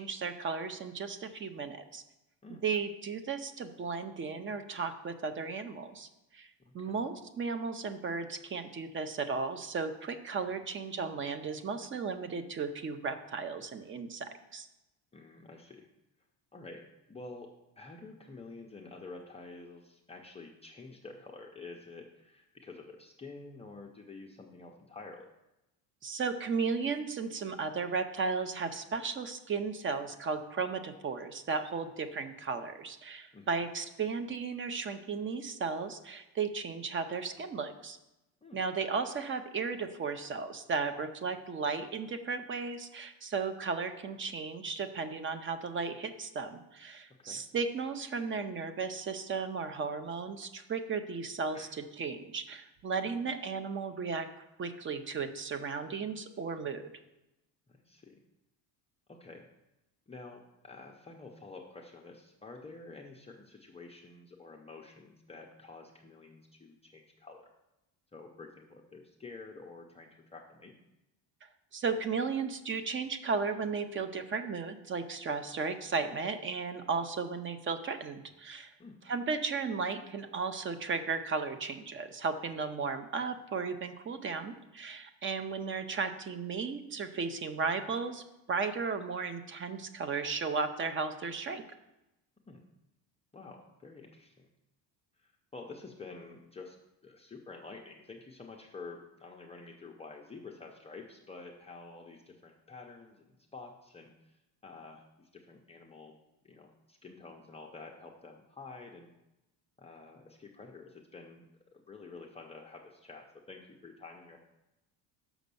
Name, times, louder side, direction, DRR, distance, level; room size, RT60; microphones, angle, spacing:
voice 1, 0.0-2.0 2.6-6.1 6.3-6.5 6.7-14.7 26.0-38.0 38.5-54.3 54.6-56.8 71.7-78.7 79.1-88.2 88.5-91.6, right 5 dB, 30° right, 10 dB, 0.5 m, -35 dB
voice 2, 6.6-7.0 10.5-10.6 15.1-15.9 16.5-16.8 17.1-17.5 17.8-25.3 33.3-33.6 38.4-38.6 47.2-47.4 51.5-51.7 53.0-53.2 57.7-58.2 59.1-59.4 60.1-67.5 68.1-70.8 78.8-79.0 92.5-92.6 93.3-94.5 95.2-96.8 97.0-106.2 106.4-109.1 109.8-111.5 111.7-114.4, left 3 dB, 15° left, -1 dB, 0.5 m, -49 dB
6.1 x 5.2 x 6.8 m, 0.94 s
cardioid pair, 135°, 42 cm